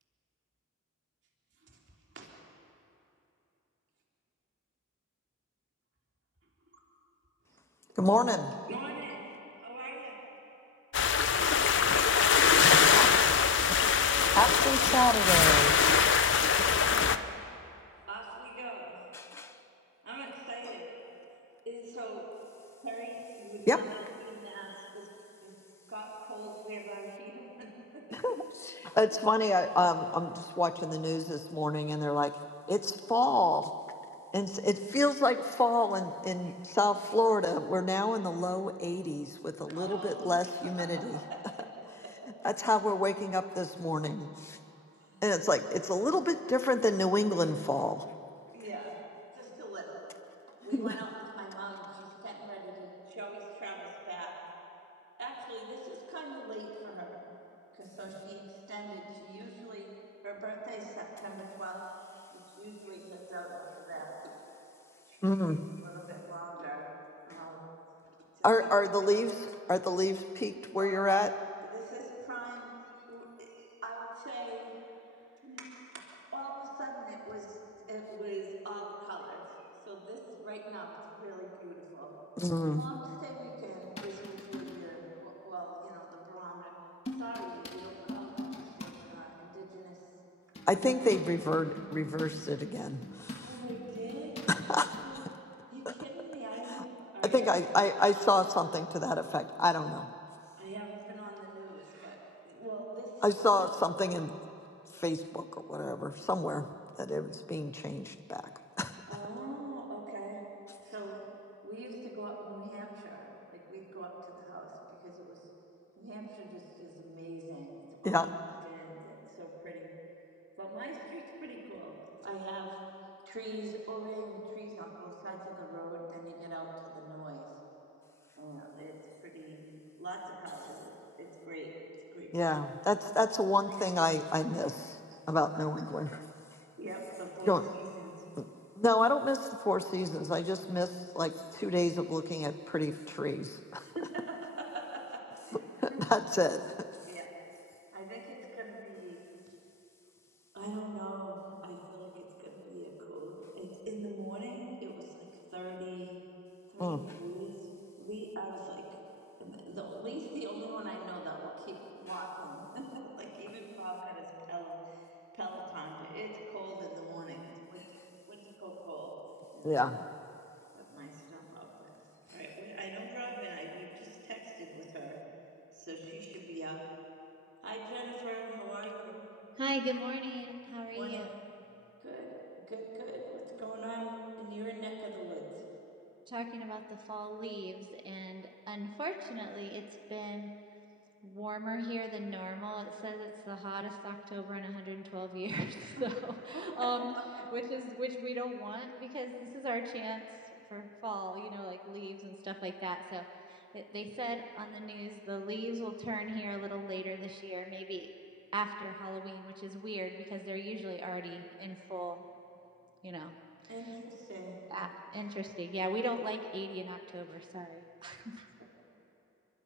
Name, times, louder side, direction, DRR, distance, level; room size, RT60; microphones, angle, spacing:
voice 1, 8.0-8.5 12.6-13.1 13.6-13.8 14.4-15.8 19.1-19.5 23.7-23.8 28.1-32.3 32.7-33.7 34.3-41.2 42.4-44.6 45.2-48.0 50.7-50.9 65.2-65.6 68.4-69.3 69.7-71.3 82.4-82.8 90.7-93.5 94.5-94.9 97.2-100.1 103.2-104.3 104.9-106.7 107.0-108.4 108.8-109.0 118.0-118.3 132.3-135.0 135.3-136.2 137.5-137.6 138.4-138.5 138.8-143.9 145.8-146.6 156.8-157.0 169.6-170.0, left 1 dB, 15° left, 9 dB, 0.8 m, -29 dB
voice 2, 8.7-9.3 9.6-10.2 11.2-11.9 13.9-14.8 16.4-17.3 18.1-19.0 20.0-20.9 21.7-22.3 22.8-23.9 24.2-25.1 25.4-25.5 25.9-28.2 39.7-42.3 45.0-45.3 48.5-49.0 49.3-50.0 50.5-54.4 55.2-57.2 57.7-59.9 60.2-61.9 62.3-64.3 65.1-65.2 65.4-65.5 65.8-67.0 67.3-67.7 68.0-68.7 69.0-69.3 70.8-71.3 71.6-74.8 75.4-75.7 75.9-76.0 76.3-77.6 77.9-82.1 82.7-86.7 87.2-90.0 90.8-90.9 93.4-94.4 94.8-95.2 95.7-96.9 97.1-97.6 97.9-98.2 100.6-102.2 102.5-103.7 109.1-110.4 110.8-111.3 111.6-114.7 115.0-115.5 116.0-119.9 120.6-121.9 122.2-122.8 123.3-127.5 128.4-129.0 129.2-129.7 130.0-131.7 132.1-132.3 135.5-135.8 136.8-138.3 143.8-146.1 147.1-147.3 147.9-149.2 150.5-155.3 155.5-156.2 156.7-157.6 158.0-158.8 159.4-165.0 165.3-168.0 168.3-169.1 169.5-169.9 170.7-171.9 172.3-175.2 175.7-176.8 177.6-179.3 180.9-181.2 182.0-182.4 182.7-185.5 196.0-196.1 196.5-196.9 197.1-197.2 213.7-214.6, right 2 dB, 55° right, -2 dB, 3.5 m, -43 dB
sound 1, 10.9-17.2, left 6 dB, 60° left, 0.8 m, -23 dB
sound 2, 83.8-84.9 87.1-87.7 88.1-88.9 90.5-94.5 94.8-95.0, left 1 dB, 30° left, 2.5 m, -43 dB
voice 3, 179.6-181.3 186.3-189.8 190.1-190.5 191.2-197.1 197.5-200.2 200.7-208.1 208.5-212.2 213.0-213.3 213.6-213.7 214.7-218.5, right 1 dB, 25° right, 6 dB, 1.4 m, -39 dB
30.0 x 23.0 x 5.9 m, 2.9 s
head